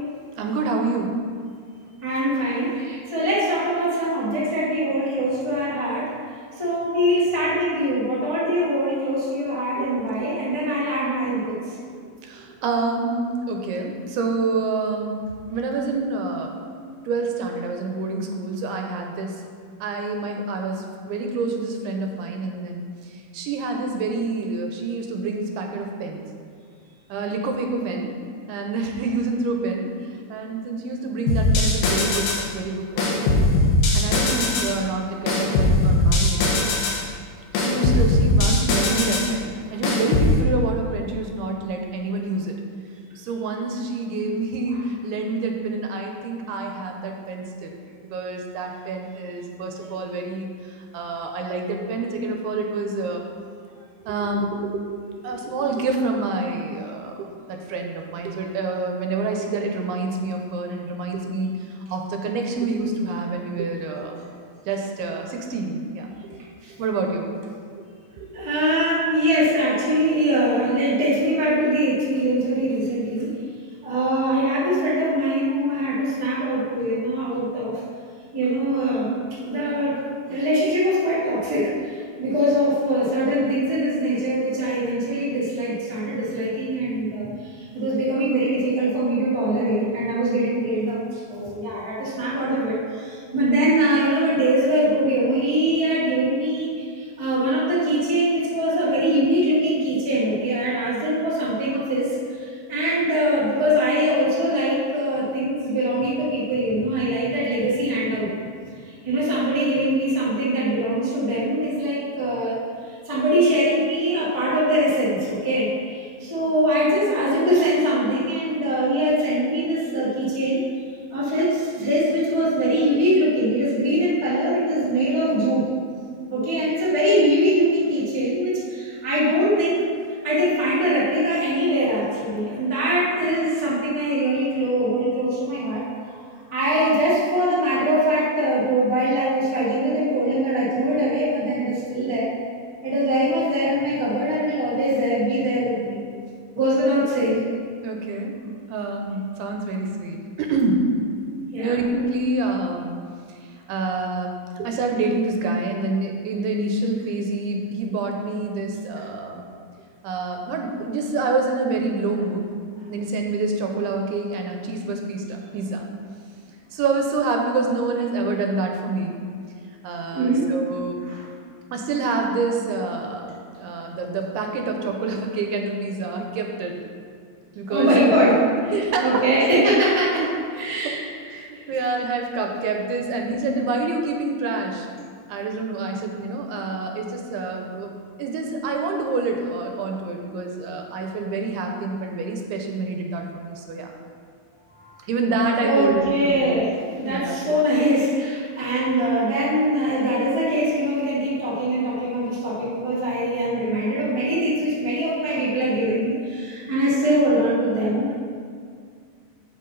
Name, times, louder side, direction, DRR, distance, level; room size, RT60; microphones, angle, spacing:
voice 1, 0.4-1.1 9.8-9.9 12.0-15.2 15.5-16.5 17.1-19.4 19.8-26.2 27.1-28.1 28.5-29.9 30.3-33.3 33.9-36.6 37.6-42.5 43.2-47.8 48.1-53.2 54.0-54.5 55.2-61.5 61.9-64.2 64.7-66.4 66.8-67.3 68.2-68.3 147.8-148.4 148.7-150.9 151.6-153.0 153.3-153.4 153.7-159.5 160.0-162.5 162.9-165.9 166.7-169.2 169.8-171.0 171.7-173.3 173.6-176.7 177.6-178.0 178.6-179.2 180.2-180.3 180.8-181.0 181.3-184.9 185.3-193.9 195.1-196.4 197.1-197.4, right 3 dB, 85° right, 2 dB, 2.7 m, -27 dB
voice 2, 2.0-6.1 6.5-11.6 66.6-66.7 68.3-73.3 73.8-77.8 78.3-79.1 79.4-108.3 109.0-112.6 112.8-120.6 121.1-125.7 126.3-129.8 130.2-136.1 136.5-142.3 142.8-146.0 146.5-147.4 151.5-151.7 170.1-170.5 171.0-171.2 177.7-178.5 178.7-180.2 180.6-181.6 194.7-194.9 195.6-208.1, right 1 dB, 60° right, -9 dB, 0.3 m, -22 dB
sound 1, 31.3-32.5 33.0-34.7 35.3-37.0 37.5-39.3 39.8-40.3, left 2 dB, 70° left, 2.7 m, -20 dB
8.0 x 5.6 x 4.0 m, 2.1 s
omnidirectional pair, 4.6 m